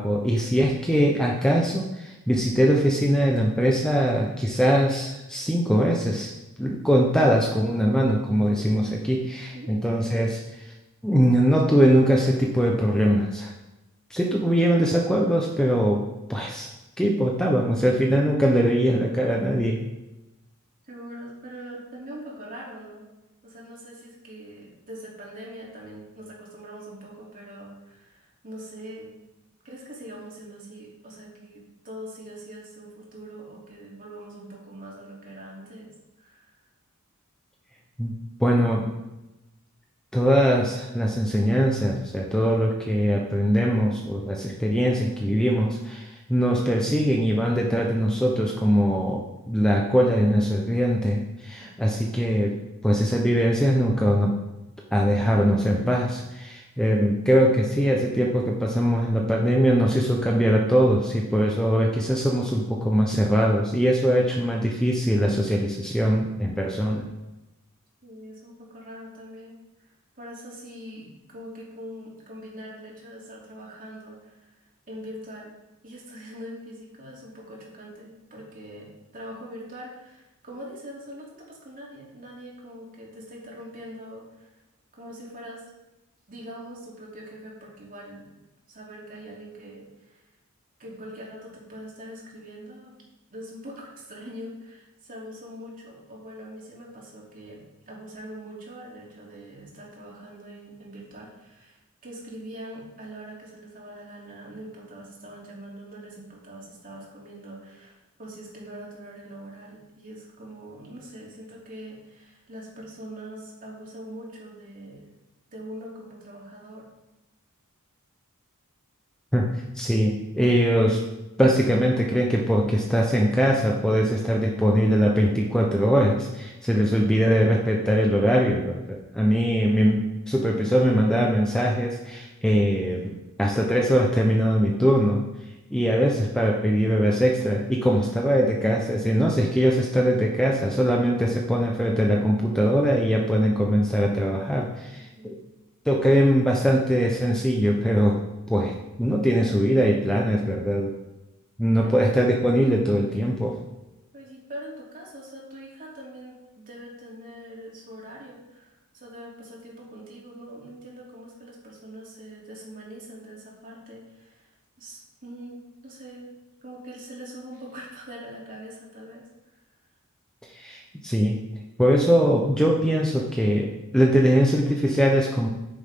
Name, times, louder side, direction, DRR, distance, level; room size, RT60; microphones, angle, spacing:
voice 1, 0.0-6.3 6.6-10.4 11.0-13.5 14.1-16.0 16.3-16.7 17.0-19.8 38.0-38.9 40.1-52.5 52.8-54.3 54.9-67.0 119.3-121.0 121.4-135.2 135.7-145.4 145.8-148.2 148.5-148.7 149.0-150.9 151.6-153.5 170.5-171.4 171.8-175.5, equal, 5° left, -2 dB, 0.9 m, -22 dB
voice 2, 20.9-23.0 23.4-29.1 29.6-35.9 36.2-36.5 51.6-51.7 68.0-69.6 69.8-74.5 74.9-75.5 75.8-84.5 84.9-85.6 86.3-88.3 88.7-90.2 90.8-93.0 93.3-115.1 115.5-116.9 145.2-145.4 151.8-152.1 154.1-164.5 164.8-166.3 166.6-169.3, equal, 40° right, -4 dB, 3.2 m, -42 dB
10.0 x 9.9 x 3.8 m, 0.98 s
head